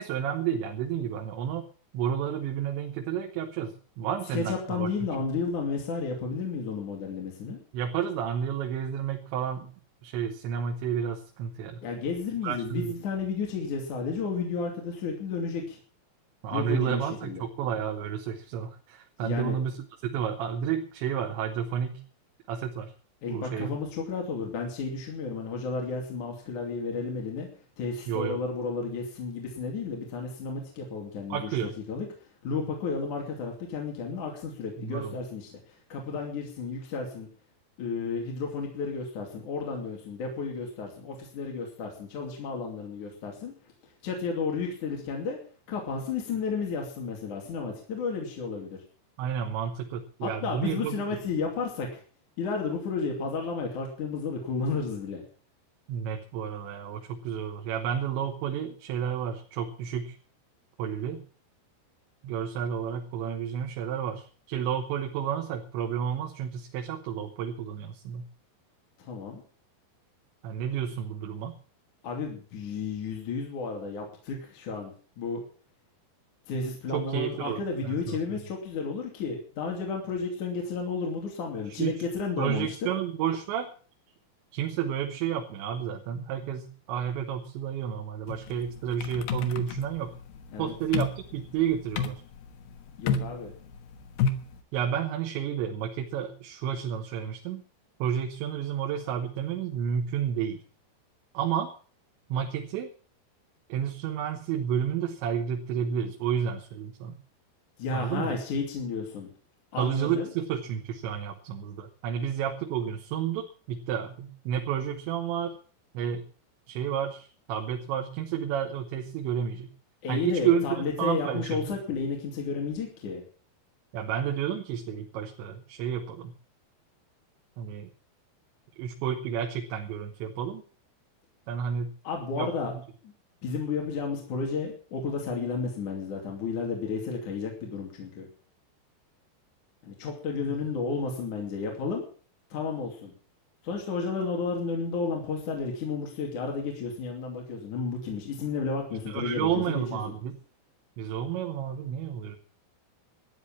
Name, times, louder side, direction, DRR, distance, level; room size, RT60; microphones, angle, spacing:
voice 1, 0.0-1.7 1.9-4.9 7.7-9.7 10.0-11.8 12.4-12.9 16.4-19.8 20.1-22.0 22.5-22.9 23.3-23.7 28.1-28.4 31.3-31.7 34.8-35.2 49.2-51.1 55.9-60.2 60.8-61.2 62.2-68.3 70.4-71.6 76.9-78.4 81.8-82.0 82.4-83.7 84.5-90.2 90.6-92.2 94.7-97.6 98.0-100.6 101.4-101.7 102.3-102.9 103.7-107.2 107.9-108.4 109.8-115.6 116.0-116.3 116.7-119.7 120.1-121.8 123.9-126.3 127.6-127.9 128.8-130.6 131.5-131.9 132.3-132.8 149.1-150.3 151.0-152.4, right 8 dB, 90° right, 3 dB, 3.5 m, -31 dB
voice 2, 4.3-7.6 11.8-15.8 16.5-17.4 19.2-19.6 23.2-27.5 27.8-31.5 31.9-37.3 37.8-43.5 44.0-45.4 45.7-48.8 50.2-52.0 52.4-55.2 69.0-69.4 72.0-75.4 76.5-82.8 90.5-90.7 93.0-93.5 107.8-109.3 109.7-110.3 120.0-123.2 132.0-132.7 133.0-133.1 133.4-138.3 139.8-142.0 142.5-143.1 143.6-150.2, left 4 dB, 50° left, 0 dB, 3.8 m, -32 dB
sound 1, 88.3-94.6, left 5 dB, 70° left, 2.9 m, -31 dB
13.0 x 9.9 x 7.4 m, 0.42 s
omnidirectional pair, 5.0 m